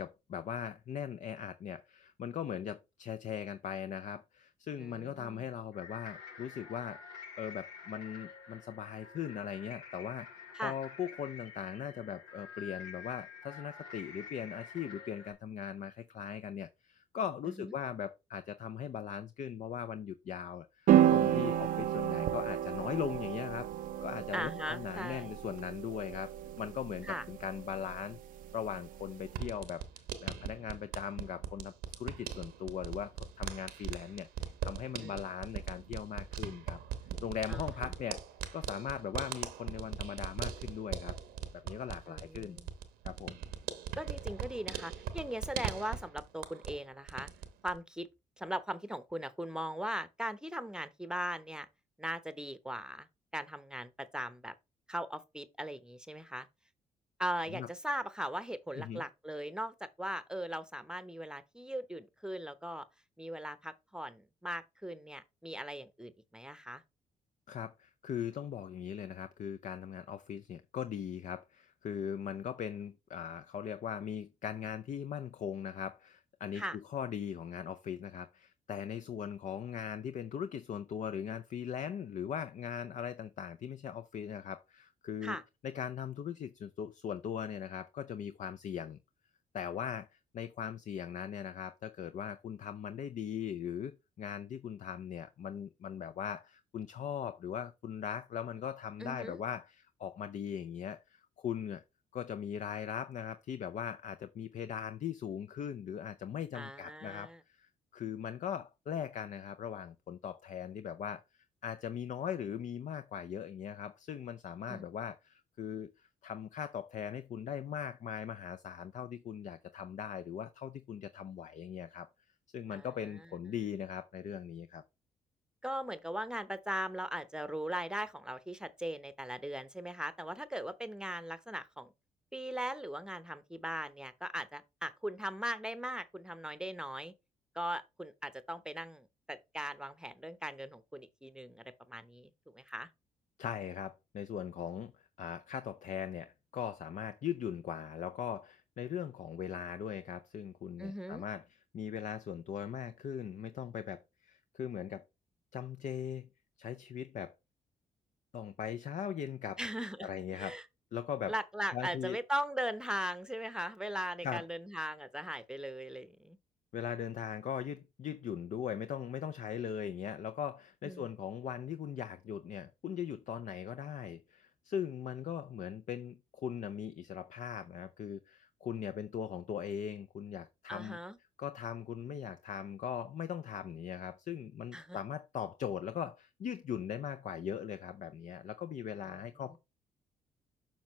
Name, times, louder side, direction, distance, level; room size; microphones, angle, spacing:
voice 1, 0.0-7.0 7.4-23.7 24.0-26.3 26.6-28.2 28.5-29.8 30.2-36.8 37.2-38.2 38.5-41.2 41.5-42.6 43.0-43.4 57.5-57.7 58.8-59.0 67.5-89.0 89.5-90.1 90.3-101.8 102.1-107.3 107.6-111.2 111.6-122.1 122.5-124.8 143.4-144.9 145.2-155.0 155.5-156.3 156.6-157.3 158.3-159.6 160.0-160.6 160.9-161.4 161.7-162.2 164.2-164.4 166.7-181.0 181.4-189.6, left 9 dB, 50° left, 0.5 m, -40 dB
voice 2, 4.8-5.4 10.5-10.7 17.6-17.7 24.3-25.3 27.1-27.2 35.0-35.2 37.5-37.6 42.1-42.7 44.0-47.3 47.6-48.1 48.4-51.7 52.0-53.1 53.3-54.5 54.9-56.5 57.2-62.8 63.2-66.8 76.5-76.8 85.2-85.4 99.0-99.4 106.5-107.4 114.7-114.8 122.7-122.9 125.6-131.9 132.3-137.1 137.5-142.9 150.8-151.2 159.6-160.1 160.3-160.6 161.3-166.4 170.8-171.1 180.7-181.2 184.7-185.0 189.1-189.2 189.5-189.6, equal, 5° right, 0.8 m, -39 dB
sound 1, 5.7-15.3, left 6 dB, 80° left, 0.9 m, -49 dB
sound 2, 20.9-29.3, right 11 dB, 60° right, 0.5 m, -32 dB
sound 3, 29.3-46.8 47.1-47.8, right 8 dB, 75° right, 0.9 m, -40 dB
7.2 x 5.8 x 3.1 m
hypercardioid pair, 45°, 16 cm